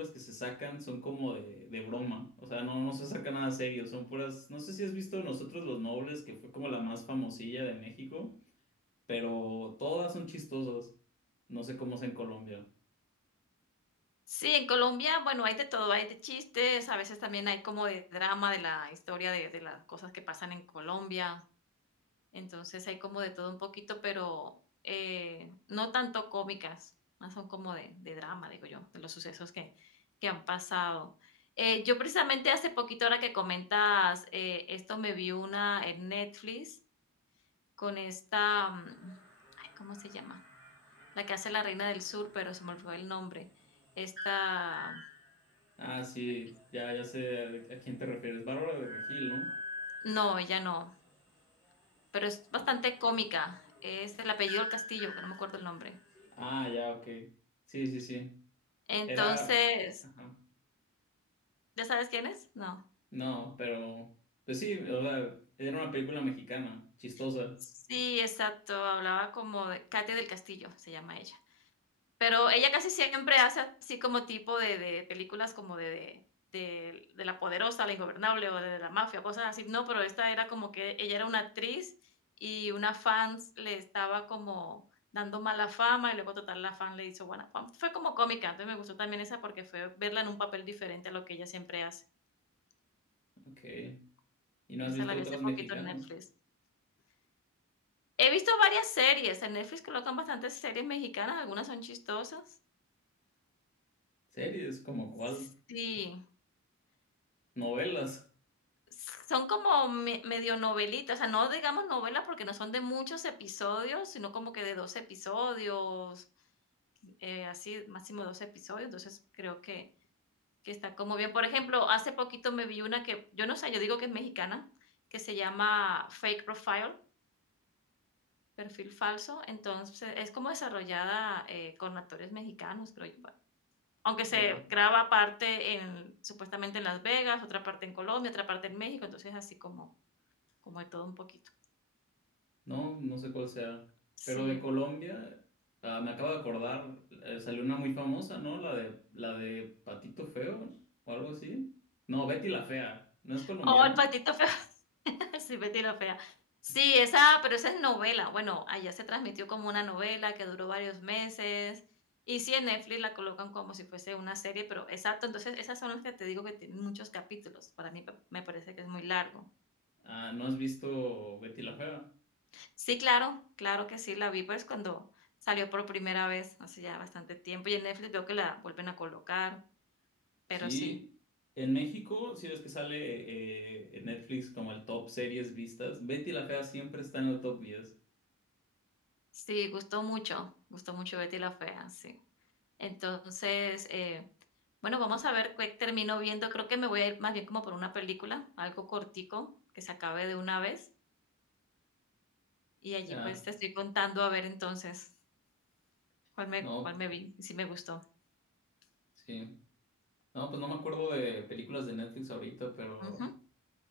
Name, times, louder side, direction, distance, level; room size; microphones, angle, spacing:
voice 1, 0.0-8.3 9.1-10.9 11.5-12.7 45.8-49.5 56.4-57.3 57.7-58.4 59.1-59.5 60.2-60.4 63.1-64.1 64.5-67.6 93.5-94.0 94.7-96.1 104.4-105.5 107.6-108.2 134.3-134.6 142.7-143.9 144.3-145.4 145.8-150.8 151.1-151.7 152.1-154.0 156.7-156.8 170.0-172.1 180.5-181.0 181.6-187.9 203.0-203.4 206.6-206.9 209.3-209.6 210.3-213.3, equal, 35° left, 0.9 m, -38 dB
voice 2, 14.3-21.4 22.3-24.5 24.8-26.8 27.2-29.7 30.2-31.1 31.6-36.7 37.8-39.2 39.6-40.4 41.2-43.5 44.0-45.0 50.0-50.9 52.1-56.0 58.9-59.9 61.8-62.8 67.9-71.4 72.2-76.1 76.5-81.9 82.4-84.8 85.1-92.0 95.0-95.3 95.7-96.2 98.2-102.4 105.7-106.2 109.0-116.2 117.0-119.8 120.6-124.6 125.1-126.9 128.6-133.1 134.0-139.9 140.7-141.1 144.4-144.6 153.7-154.7 155.3-156.3 156.6-161.8 162.3-167.2 167.8-168.0 168.3-169.4 172.5-175.0 175.5-179.6 180.5-181.0 189.5-192.1 192.8-194.2 194.8-199.5 199.8-200.8 202.8-203.4 203.8-205.0 206.4-208.0 213.0-213.3, left 5 dB, 60° left, 0.4 m, -33 dB
sound 1, 38.5-42.9 44.2-45.4 46.6-46.7 46.9-47.2 47.6-47.7 48.8-50.4 52.6-56.7, left 1 dB, ahead, 2.0 m, -44 dB
4.4 x 2.5 x 3.1 m
head